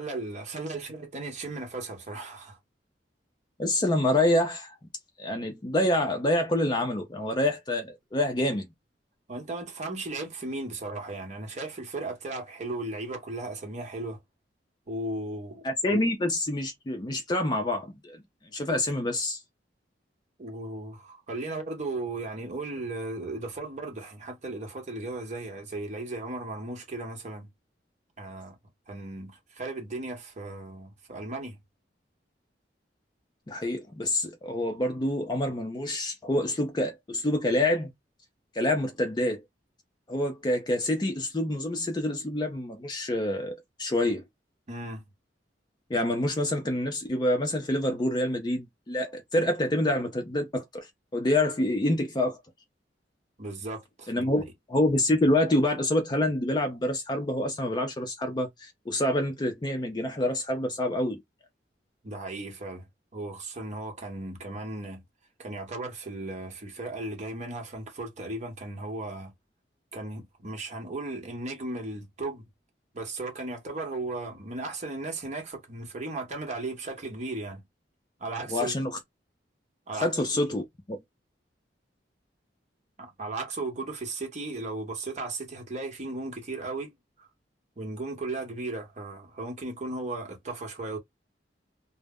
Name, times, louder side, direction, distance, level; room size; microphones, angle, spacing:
voice 1, 0.0-2.6 9.3-14.2 14.9-15.6 15.9-16.0 20.4-27.5 28.2-28.5 28.9-31.6 44.7-45.0 53.4-54.3 62.0-62.8 63.1-65.0 65.4-69.3 69.9-72.5 72.9-77.6 78.2-78.7 79.9-80.1 83.0-87.3 87.8-91.0, right 2 dB, 40° right, 0.9 m, -36 dB
voice 2, 3.6-4.7 5.2-8.7 15.6-18.2 18.5-19.4 33.5-37.9 38.5-39.4 40.1-43.5 43.8-44.2 45.9-52.4 54.1-54.4 54.7-61.2 78.5-79.0 79.9-80.6 80.9-81.0, left 1 dB, 25° left, 0.5 m, -27 dB
2.0 x 2.0 x 3.4 m
head